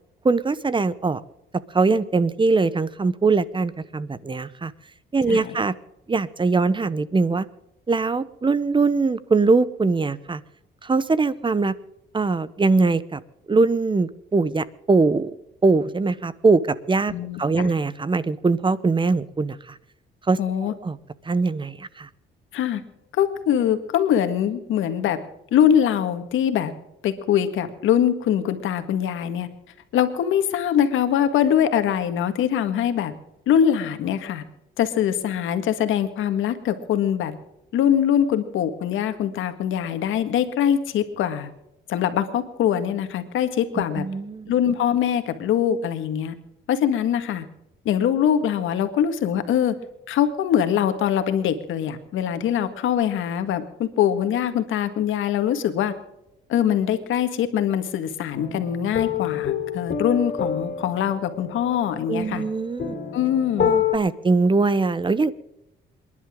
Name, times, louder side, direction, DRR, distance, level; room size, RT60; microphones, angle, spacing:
voice 1, 0.2-1.2 1.7-4.7 5.1-5.7 6.1-7.4 7.9-10.4 10.8-11.8 12.1-13.2 13.5-15.3 15.6-17.1 17.4-19.6 20.3-21.0 21.3-22.1 44.0-44.5 62.1-63.0 63.6-65.3, right 3 dB, 25° right, 17 dB, 0.9 m, -22 dB
voice 2, 17.1-17.7 20.4-20.7 22.5-22.8 23.1-25.2 25.5-26.7 27.0-29.5 29.9-33.1 33.5-34.4 34.8-37.4 37.7-41.5 41.9-44.1 44.5-46.4 46.7-47.5 47.9-49.8 50.1-55.9 56.5-62.4 63.1-63.7, left 9 dB, 85° left, 9 dB, 1.8 m, -23 dB
sound 1, 58.4-64.0, left 9 dB, 50° left, 3.3 m, -28 dB
28.0 x 11.0 x 3.8 m, 0.88 s
cardioid pair, 90°, 20 cm